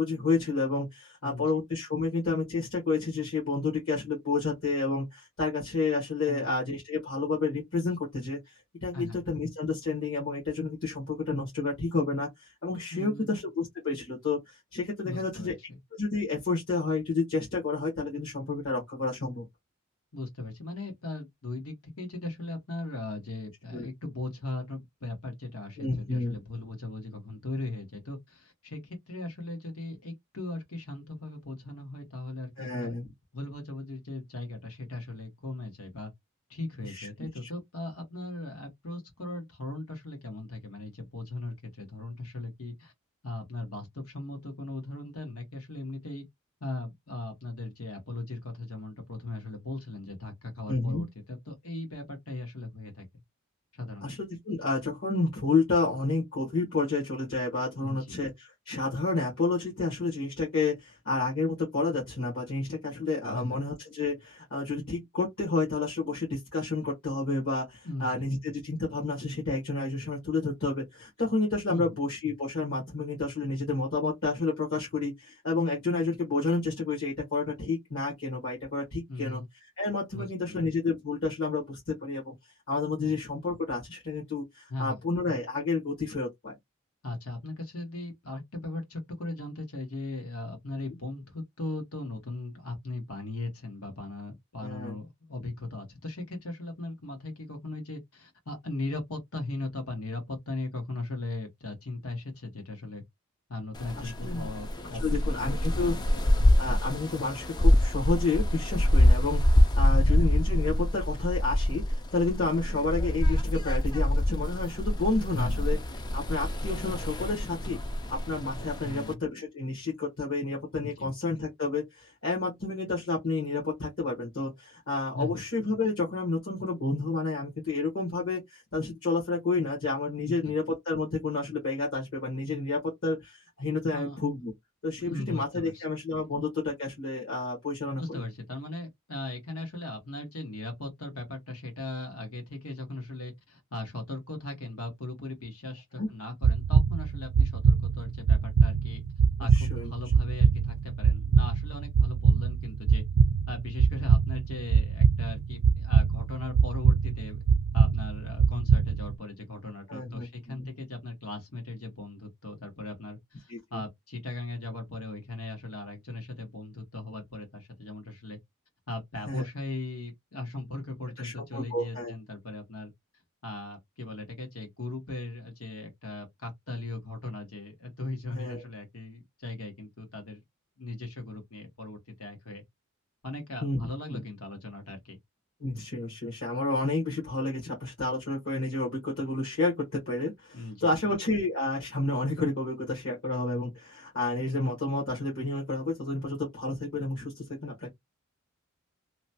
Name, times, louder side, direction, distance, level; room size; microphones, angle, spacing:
voice 1, 0.0-8.4 8.8-15.6 16.0-19.4 23.7-23.9 25.8-26.4 32.6-33.1 36.9-37.3 50.7-51.0 54.0-82.3 82.7-86.5 94.6-95.0 104.0-104.5 105.0-105.9 106.6-115.8 116.1-117.8 118.3-134.5 134.8-138.2 146.0-146.1 149.4-149.9 159.9-160.7 163.5-163.8 169.3-169.4 171.2-172.1 178.3-178.6 183.6-184.2 185.6-197.9, left 3 dB, 65° left, 1.2 m, -30 dB
voice 2, 12.9-13.3 15.0-15.8 20.1-32.9 33.3-36.1 36.5-42.9 43.2-46.2 46.6-53.0 53.7-54.1 57.8-58.2 63.2-63.6 67.8-68.2 71.7-72.0 79.1-79.5 80.1-80.6 83.0-83.1 84.7-85.0 87.0-103.0 103.5-106.2 106.6-106.8 109.9-110.2 115.3-115.7 118.8-119.2 120.8-121.1 125.1-125.4 130.2-130.5 133.9-134.2 135.0-135.8 138.0-149.0 149.4-153.0 153.5-157.4 157.7-168.4 168.9-172.9 173.4-180.4 180.8-182.6 183.2-185.2 190.5-190.9, left 2 dB, 90° left, 1.2 m, -38 dB
sound 1, 103.8-119.1, left 1 dB, 20° left, 0.3 m, -25 dB
sound 2, 146.4-159.1, right 6 dB, 90° right, 0.4 m, -24 dB
3.0 x 2.1 x 2.7 m
head